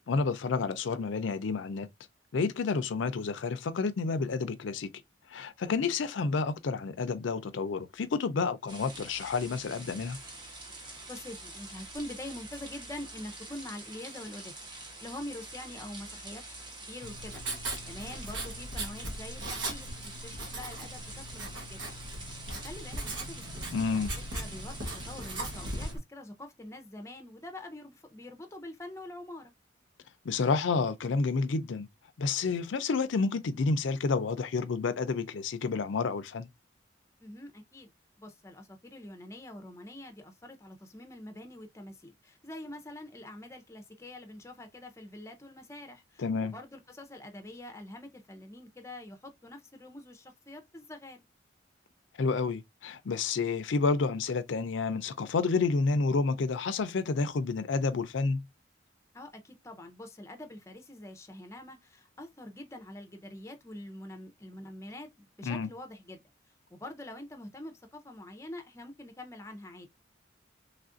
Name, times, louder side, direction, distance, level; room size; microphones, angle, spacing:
voice 1, 0.1-1.9 2.3-4.9 5.3-10.2 23.7-24.1 30.2-31.9 32.2-36.5 46.2-46.5 52.2-58.4 65.4-65.7, left 4 dB, 80° left, 0.4 m, -30 dB
sound 1, 8.7-25.9, right 2 dB, 25° right, 0.8 m, -46 dB
voice 2, 11.1-14.6 15.0-16.4 16.8-17.4 17.9-21.8 22.5-29.5 37.2-37.9 38.2-51.2 59.1-66.2 66.7-69.9, left 1 dB, 15° left, 0.5 m, -45 dB
Writing, 17.0-26.0, right 1 dB, 80° right, 1.0 m, -39 dB
3.4 x 2.4 x 2.5 m
head